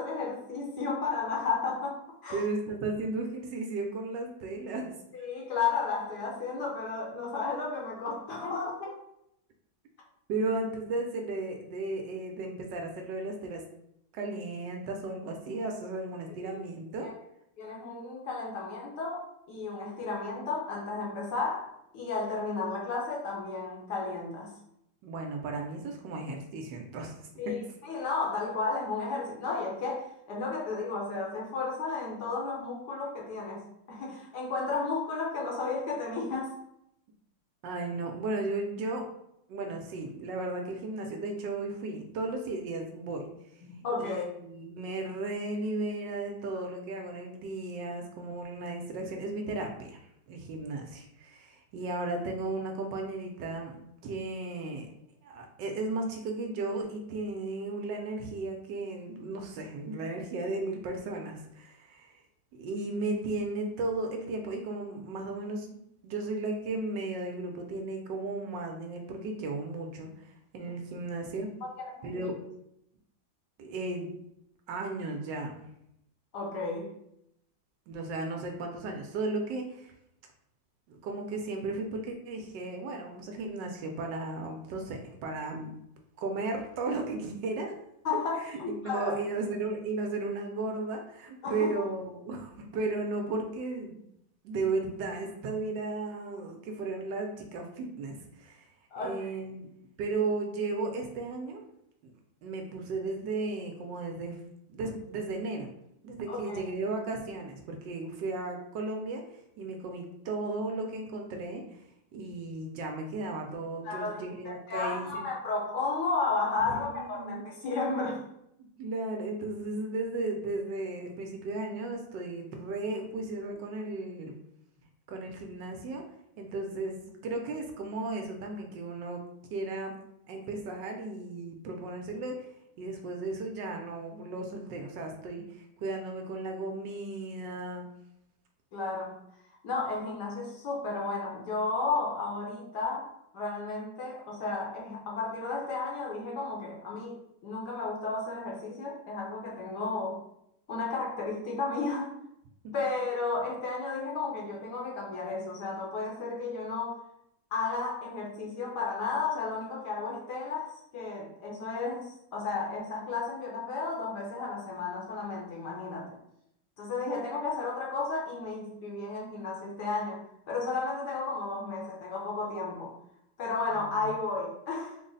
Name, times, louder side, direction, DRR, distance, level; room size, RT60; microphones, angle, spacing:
voice 1, 0.0-2.4 5.1-8.9 16.3-16.6 17.0-17.1 17.6-24.5 27.4-33.6 33.9-36.5 43.6-44.3 71.6-71.7 76.3-76.9 88.0-89.2 91.4-91.7 98.9-99.3 106.3-106.6 113.8-118.3 138.7-139.2 139.6-150.2 150.7-152.2 152.7-157.0 157.5-166.1 166.8-170.2 170.5-172.9 173.4-175.0, left 4 dB, 65° left, -2 dB, 1.3 m, -33 dB
voice 2, 2.3-5.0 10.3-13.6 14.1-17.1 25.0-27.2 27.4-27.5 37.6-39.0 39.5-43.3 44.0-50.0 50.3-54.9 55.2-62.1 62.5-70.1 70.5-71.5 72.0-72.3 73.6-74.1 74.7-75.6 77.9-79.9 80.9-85.7 86.2-87.7 88.4-94.0 94.4-98.6 99.0-99.7 100.0-101.6 102.4-104.4 104.7-105.7 106.0-109.2 109.6-111.6 112.1-115.3 116.7-117.4 118.8-124.4 125.1-126.0 126.4-129.2 129.5-130.0 130.3-132.5 132.8-137.8 173.7-174.1, right 2 dB, 75° right, 3 dB, 1.2 m, -35 dB
3.9 x 2.0 x 3.8 m, 0.77 s
omnidirectional pair, 2.1 m